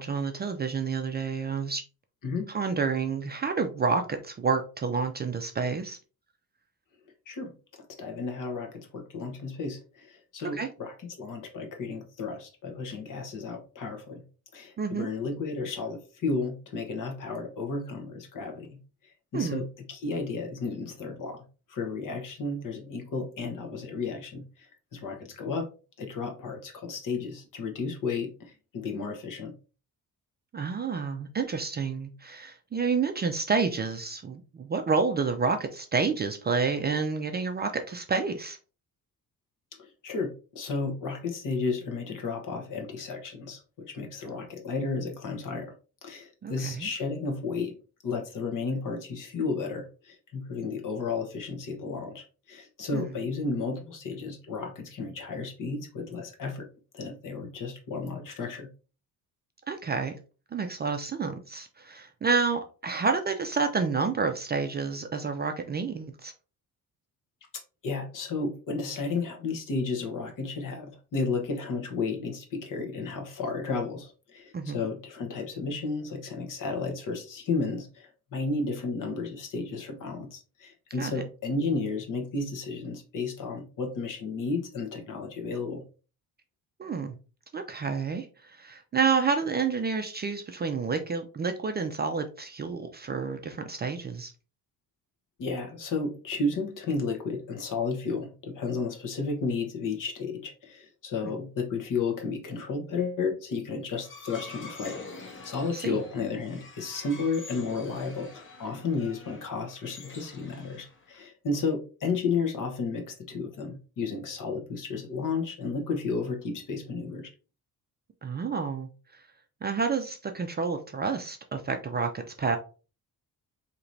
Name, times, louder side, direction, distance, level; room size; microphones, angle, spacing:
voice 1, 0.0-1.8 2.5-6.0 10.5-10.7 14.8-15.1 19.3-19.6 30.5-38.6 46.4-46.9 52.9-53.1 59.7-60.1 60.5-66.3 74.5-74.8 81.0-81.2 86.8-87.1 87.5-94.3 101.2-101.3 105.7-106.0 118.2-119.2 119.6-122.6, right 5 dB, 30° right, 0.4 m, -29 dB
voice 2, 8.0-14.2 14.5-18.8 19.3-21.4 21.7-24.5 24.9-25.7 26.0-29.5 39.8-45.7 46.0-47.7 48.0-56.7 56.9-58.7 67.5-85.8 95.4-117.3, left 4 dB, 55° left, 1.1 m, -33 dB
sound 1, 103.9-111.2, left 3 dB, 30° left, 0.8 m, -46 dB
4.5 x 2.9 x 2.6 m
cardioid pair, 145°, 37 cm